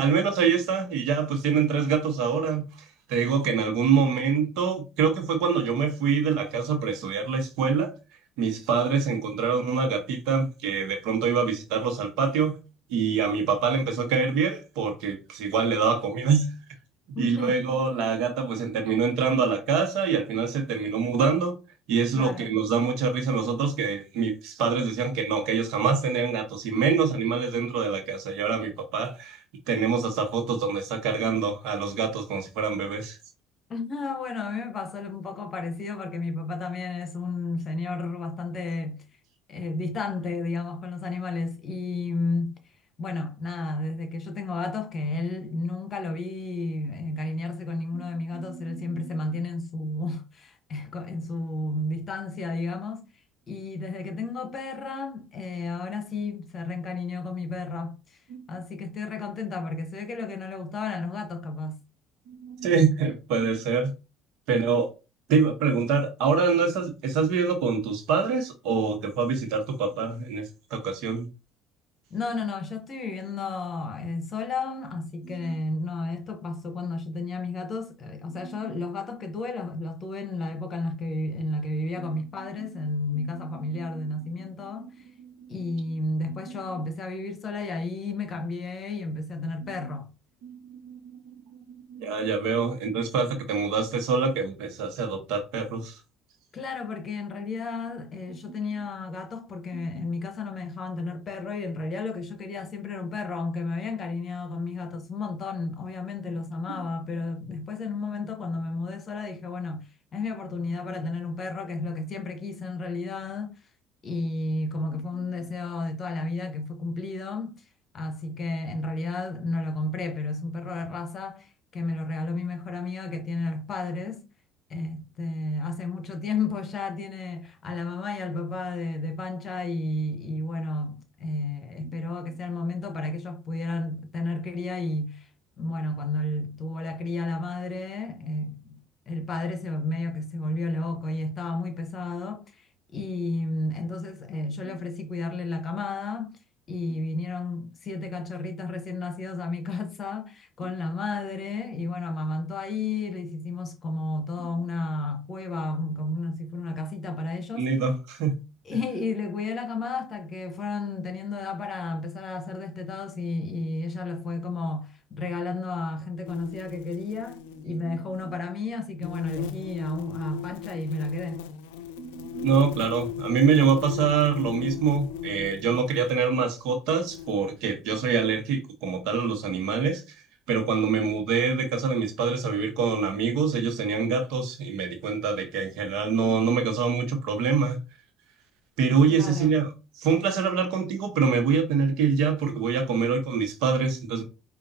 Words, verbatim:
al menos ahí está, y ya pues tienen tres gatos ahora. Te digo que en algún momento, creo que fue cuando yo me fui de la casa para estudiar la escuela, mis padres encontraron una gatita que de pronto iba a visitarlos al patio y a mi papá le empezó a caer bien porque pues, igual le daba comida. Y luego la gata pues se terminó entrando a la casa y al final se terminó mudando. Y es lo que nos da mucha risa a nosotros, que mis padres decían que no, que ellos jamás tenían gatos y menos animales dentro de la casa. Y ahora mi papá, tenemos hasta fotos donde está cargando a los gatos como si fueran bebés. Ah, bueno, a mí me pasó un poco parecido porque mi papá también es un señor bastante eh, distante, digamos, con los animales. Y mm, bueno, nada, desde que yo tengo gatos, que él nunca lo vi eh, encariñarse con ninguno de mis gatos, él siempre se mantiene en su, en su distancia, digamos. Y desde que tengo perra, eh, ahora sí se reencariñó con mi perra. Así que estoy recontenta porque se ve que lo que no le gustaban a los gatos, capaz. Sí, puede ser. Pero te iba a preguntar, ¿ahora no estás, estás viviendo con tus padres o te fue a visitar tu papá en esta ocasión? No, no, no, yo estoy viviendo eh, sola, así que no, esto pasó cuando yo tenía mis gatos. eh, O sea, yo los gatos que tuve los, los tuve en la época en, las que, vi- en la que vivía con mis padres, en mi casa familiar de nacimiento. Y después yo empecé a vivir sola y ahí me cambié y empecé a tener perro. Ya, ya veo. Entonces fue hasta que te mudaste sola que empezaste a adoptar perros. Claro, porque en realidad eh, yo tenía gatos porque en mi casa no me dejaban tener perro y en realidad lo que yo quería siempre era un perro, aunque me había encariñado con mis gatos un montón, obviamente los amaba, pero después en un momento cuando me mudé sola dije, bueno, es mi oportunidad para tener un perro, que es lo que siempre quise en realidad, y como que fue un deseo de toda la vida que fue cumplido, así que en realidad no lo compré, pero es un perro de raza que me lo regaló mi mejor amiga que tiene a los padres. Este, hace mucho tiempo ya tiene a la mamá y al papá de, de Pancha y, y bueno, eh, esperó a que sea el momento para que ellos pudieran tener cría y bueno, cuando él tuvo la cría la madre, eh, el padre se, medio que se volvió loco y estaba muy pesado y mm, entonces eh, yo le ofrecí cuidarle la camada y vinieron siete cachorritos recién nacidos a mi casa con la madre y bueno, amamantó ahí, les hicimos como toda una cueva, un- como una, si fuera una casita para ellos Lindo. y, y le cuidé la camada hasta que fueron teniendo edad para empezar a ser destetados y, y ella los fue como regalando a gente conocida que quería y me dejó uno para mí, así que bueno, elegí a, un- a Pancha y me la quedé. No, claro, a mí me llegó a pasar lo mismo. Eh, yo no quería tener mascotas porque yo soy alérgico como tal a los animales, pero cuando me mudé de casa de mis padres a vivir con amigos, ellos tenían gatos y me di cuenta de que en general no, no me causaba mucho problema. Pero oye, Claro. Cecilia, fue un placer hablar contigo, pero me voy a tener que ir ya porque voy a comer hoy con mis padres. Entonces,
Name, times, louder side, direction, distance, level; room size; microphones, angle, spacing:
voice 1, 0.0-2.7 3.1-7.9 8.4-12.6 12.9-16.5 17.2-21.6 21.9-33.2 47.9-48.0 48.3-49.0 58.3-58.4 62.3-63.9 64.5-64.9 65.3-70.4 70.7-71.3 75.3-75.6 78.4-78.8 82.0-82.1 82.6-82.8 83.2-84.1 84.8-84.9 85.2-85.7 86.3-86.6 89.6-89.9 90.4-96.0 98.5-98.6 99.7-100.1 106.7-106.8 144.6-144.7 157.5-158.4 167.8-168.0 172.0-180.0 180.5-187.8 188.8-194.2, right 5 dB, 70° right, 1.0 m, -25 dB
voice 2, 17.1-17.6 22.1-22.6 33.7-39.0 39.5-42.5 43.0-53.0 53.5-58.0 58.5-61.8 72.1-85.0 85.5-90.1 96.5-109.9 110.1-113.5 114.0-117.5 117.9-124.2 124.7-135.3 135.6-138.8 139.1-142.7 142.9-146.3 146.7-157.7 158.6-171.4 189.1-189.5, left 3 dB, 45° left, 0.9 m, -32 dB
sound 1, 166.2-167.7 168.1-168.3 169.0-176.2 177.0-177.6, left 9 dB, 85° left, 0.4 m, -37 dB
4.9 x 2.4 x 2.7 m
supercardioid pair, 75°, 0 cm